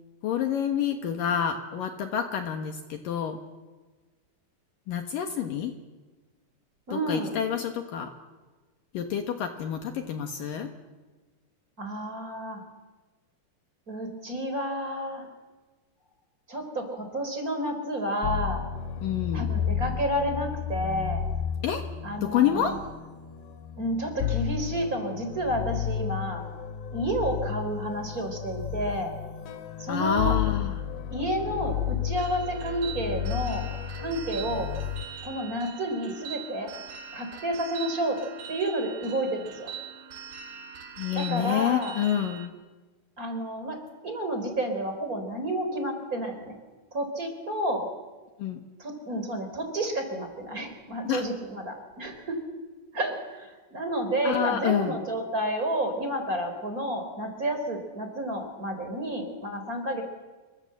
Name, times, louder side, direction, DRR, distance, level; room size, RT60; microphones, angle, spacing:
voice 1, 0.2-3.4 4.9-5.7 6.9-8.1 8.9-10.7 19.0-19.6 21.6-21.8 22.2-22.8 29.9-30.9 41.0-42.5 48.4-48.7 51.0-51.2 54.2-55.0, left 9 dB, 65° left, 5 dB, 2.8 m, -28 dB
voice 2, 6.9-7.4 11.8-12.6 13.9-15.3 16.5-18.6 19.3-21.2 22.0-22.8 23.8-26.4 26.9-29.1 29.8-30.4 31.1-33.7 34.0-34.7 35.2-36.7 37.1-38.2 38.5-39.7 41.1-42.0 43.2-46.6 46.9-47.9 48.8-52.4 52.9-60.0, right 1 dB, 20° right, 6 dB, 4.2 m, -30 dB
sound 1, 18.2-35.1, left 9 dB, 85° left, 3.8 m, -32 dB
sound 2, 32.2-42.5, right 8 dB, 65° right, 4.1 m, -42 dB
27.0 x 24.0 x 7.8 m, 1.3 s
omnidirectional pair, 4.8 m